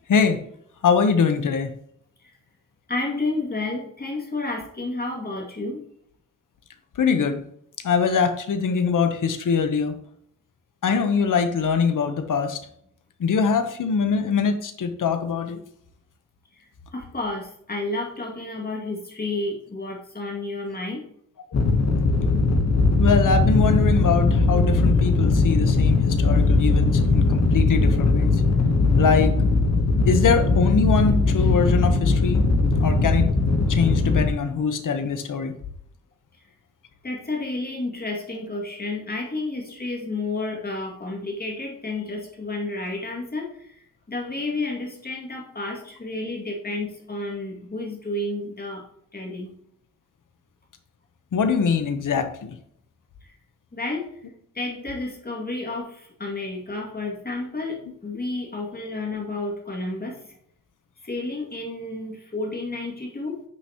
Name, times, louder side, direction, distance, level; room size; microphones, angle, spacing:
voice 1, 0.1-0.4 0.8-1.7 7.0-7.4 7.8-10.0 10.8-12.6 13.2-15.6 23.0-28.4 29.0-29.4 30.0-32.4 32.8-33.3 33.7-35.6 51.3-52.5, left 5 dB, 90° left, 1.1 m, -23 dB
voice 2, 2.9-5.8 16.5-16.6 16.9-21.0 28.9-29.1 37.0-43.8 44.1-48.8 49.1-49.5 53.7-54.1 54.5-60.2 61.0-63.4, left 2 dB, 30° left, 2.4 m, -31 dB
sound 1, 21.5-34.3, left 3 dB, 55° left, 1.2 m, -19 dB
9.1 x 6.2 x 3.0 m
wide cardioid pair, 135°, 31 cm